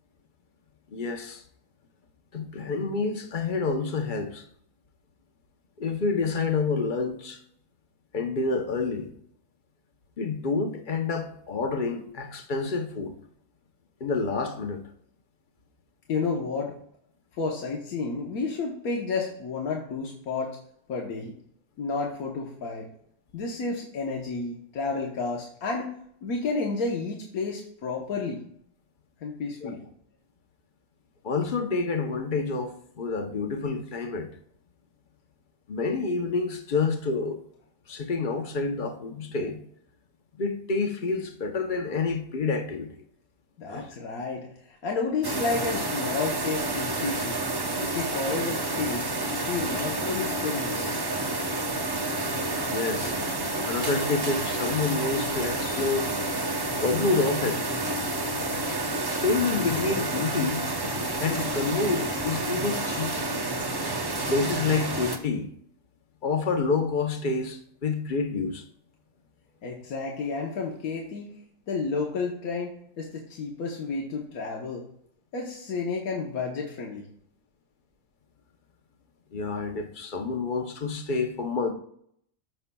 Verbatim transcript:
Yes, the planning meals ahead also helps. If we decide our lunch and dinner early, we don't end up ordering expensive food in the last minute. You know what? For sightseeing, we should pick just one or two spots per day, not four to five. This saves energy, travel costs, and we can enjoy each place properly and peacefully. Also, take advantage of the beautiful climate. Many evenings just uh, sitting outside the homestay with tea feels better than any paid activity. That's right. And Udi is like a small safe institution. If all the things feel naturally goodness. Yes, another tip if someone wants to explore Kannur often, staying in between Ooty and Kannur is even cheap. Places like Ooty offer low cost stays with great views. Exactly, and from Katy, the local train is the cheapest way to travel. It's scenic and budget friendly. Yeah, and if someone wants to stay for months,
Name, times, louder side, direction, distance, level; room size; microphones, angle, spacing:
voice 1, 0.9-1.4 2.3-4.5 5.8-7.4 8.1-9.1 10.2-13.1 14.0-14.8 29.6-29.8 31.2-34.3 35.7-37.4 37.9-39.6 40.4-42.9 43.7-43.9 52.7-53.2 53.7-56.1 56.8-57.7 59.1-60.7 61.2-63.3 64.3-65.5 66.2-68.6 79.3-81.7, left 4 dB, 45° left, 0.8 m, -28 dB
voice 2, 16.1-16.7 17.3-20.6 20.9-21.3 21.8-22.9 23.3-25.9 26.2-28.4 29.2-29.8 43.6-47.4 47.8-49.1 49.5-51.0 69.6-71.3 71.7-74.8 75.3-77.0, left 4 dB, 90° left, 1.5 m, -31 dB
sound 1, 45.2-65.2, right 2 dB, 30° right, 0.4 m, -29 dB
14.0 x 5.6 x 2.3 m
omnidirectional pair, 1.5 m